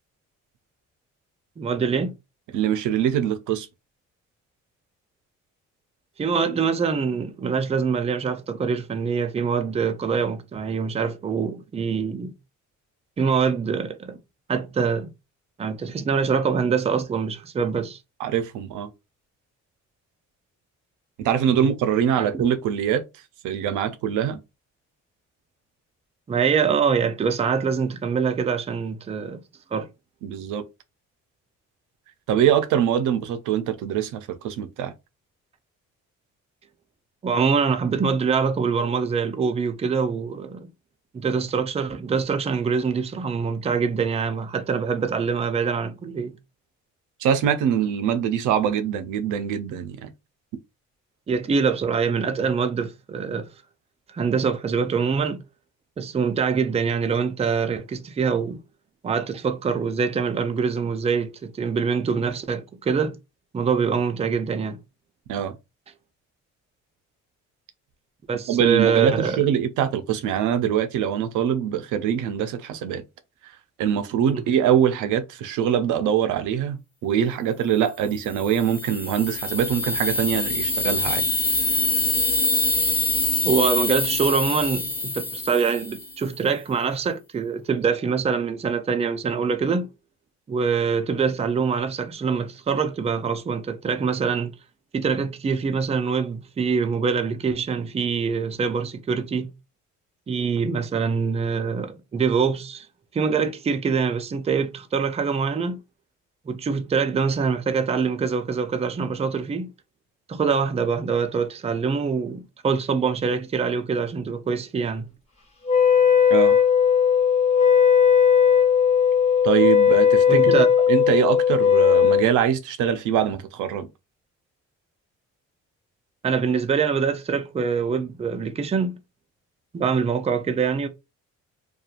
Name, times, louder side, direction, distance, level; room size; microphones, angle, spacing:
voice 1, 1.6-2.1 6.2-12.3 13.2-14.2 14.5-15.1 15.6-18.0 21.5-21.7 22.2-22.4 26.3-29.4 29.7-29.9 37.2-40.7 41.1-46.3 51.3-53.5 54.1-55.4 56.0-58.6 59.0-63.2 63.5-64.8 68.3-69.4 74.3-74.4 83.4-89.9 90.5-94.5 94.9-99.5 100.3-102.9 103.1-105.8 106.5-109.7 110.3-115.0 120.3-120.7 126.2-129.0 129.7-130.9, right 5 dB, 20° right, 0.4 m, -24 dB
voice 2, 2.5-3.7 18.2-18.9 21.2-23.0 23.4-24.4 30.2-30.7 32.3-34.9 47.2-50.1 65.3-65.6 68.5-73.0 73.4-73.5 73.8-81.3 116.3-116.6 119.4-123.9, right 9 dB, 90° right, 0.5 m, -23 dB
sound 1, 78.3-86.2, left 2 dB, 55° left, 1.2 m, -25 dB
Wind instrument woodwind instrument, 115.6-122.3, left 7 dB, 20° left, 1.1 m, -17 dB
2.8 x 2.3 x 2.4 m
cardioid pair, 90°, 30 cm